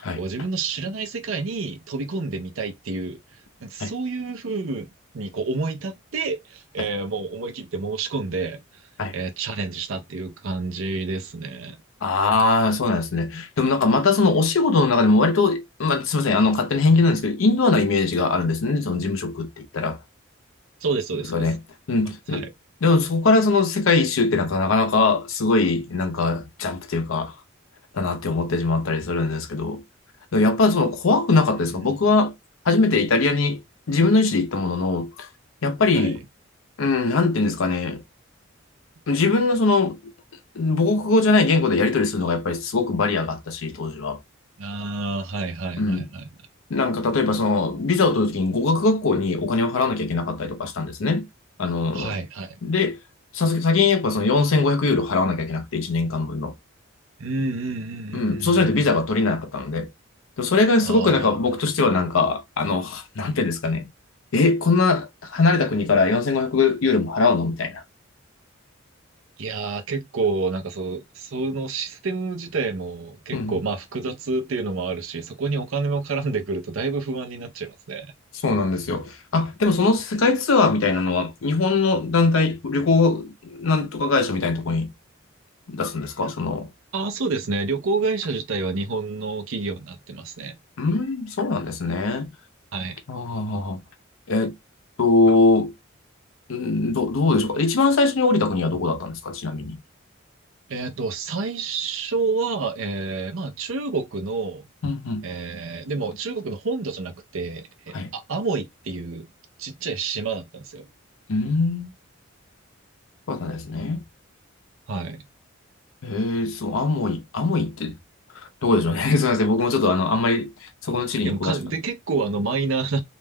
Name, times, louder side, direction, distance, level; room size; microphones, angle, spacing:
voice 1, 0.2-4.9 5.1-8.9 9.1-11.8 20.8-21.5 22.3-22.5 31.8-32.0 35.9-36.2 44.6-46.3 51.9-52.6 57.2-58.5 58.8-58.9 60.8-61.4 69.4-78.1 86.9-90.6 92.7-93.0 100.7-104.7 105.2-109.3 109.6-110.9 114.9-115.3 121.2-123.0, right 4 dB, 85° right, 0.6 m, -28 dB
voice 2, 12.0-20.0 21.3-21.6 21.9-22.5 22.8-27.3 27.9-29.8 30.3-32.3 32.7-33.6 33.9-35.3 35.6-36.2 36.8-38.0 39.1-40.0 40.6-44.2 45.8-46.1 46.7-51.3 51.6-52.1 52.6-53.0 53.3-56.5 58.1-59.9 60.4-63.9 64.3-67.8 73.3-73.6 78.4-84.9 85.7-86.7 90.8-92.3 93.1-93.8 94.3-94.5 95.0-95.7 96.5-99.8 104.8-105.3 107.9-108.1 111.3-111.9 113.3-114.0 116.0-118.0 118.6-121.6, left 3 dB, 80° left, 0.6 m, -21 dB
2.4 x 2.2 x 3.4 m
head